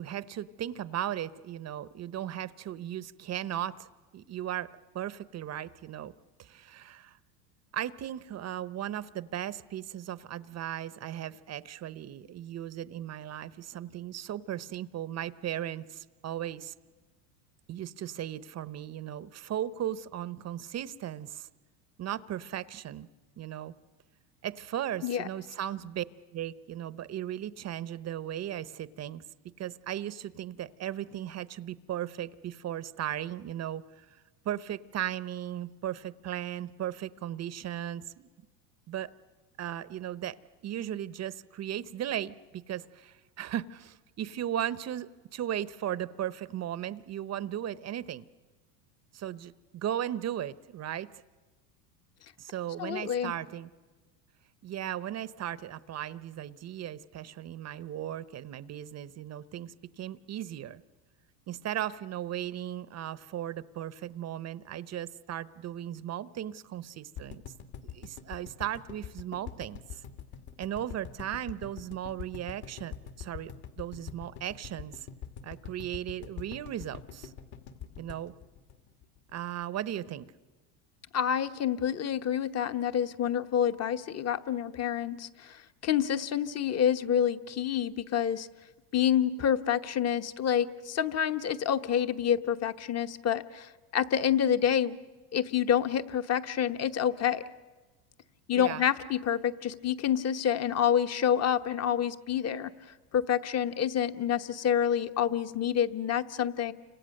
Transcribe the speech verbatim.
You have to think about it, you know, you don't have to use cannot. You are perfectly right, you know. I think uh, one of the best pieces of advice I have actually used in my life is something super simple. My parents always used to say it for me, you know, focus on consistency, not perfection, you know. At first, you Yeah. know, it sounds basic, you know, but it really changed the way I see things because I used to think that everything had to be perfect before starting, you know, perfect timing, perfect plan, perfect conditions. But, uh, you know, that usually just creates delay because if you want to, to wait for the perfect moment, you won't do it anything. So j- go and do it, right? So when I Absolutely. started, yeah, when I started applying this idea, especially in my work and my business, you know, things became easier. Instead of, you know, waiting uh, for the perfect moment, I just start doing small things consistent. S- I start with small things. And over time, those small reaction, sorry, those small actions uh, created real results. You know, uh, what do you think? I completely agree with that, and that is wonderful advice that you got from your parents. Consistency is really key because being perfectionist, like sometimes it's okay to be a perfectionist, but at the end of the day, if you don't hit perfection, it's okay. You don't Yeah, have to be perfect, just be consistent and always show up and always be there. Perfection isn't necessarily always needed, and that's something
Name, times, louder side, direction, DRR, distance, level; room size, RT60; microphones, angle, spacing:
voice 1, 0.0-3.9 4.1-6.1 6.4-7.2 7.7-16.7 17.7-21.5 22.0-23.1 23.4-23.7 24.4-26.1 26.3-34.1 34.4-38.3 38.9-39.1 39.6-48.3 49.1-51.1 52.4-53.7 54.6-60.8 61.5-67.4 67.9-70.0 70.6-75.1 75.4-77.3 78.0-78.3 79.3-80.3 98.6-98.8, right 11 dB, 35° right, 15 dB, 0.8 m, -37 dB
voice 2, 52.8-53.3 81.1-88.5 88.9-95.0 95.3-97.4 98.5-102.7 103.1-106.7, left 9 dB, 30° left, 10 dB, 1.1 m, -28 dB
sound 1, 67.2-79.3 79.6-79.7 79.9-80.0, left 8 dB, 55° left, 2.4 m, -43 dB
29.5 x 26.0 x 6.5 m, 1.3 s
hypercardioid pair, 100°, 48 cm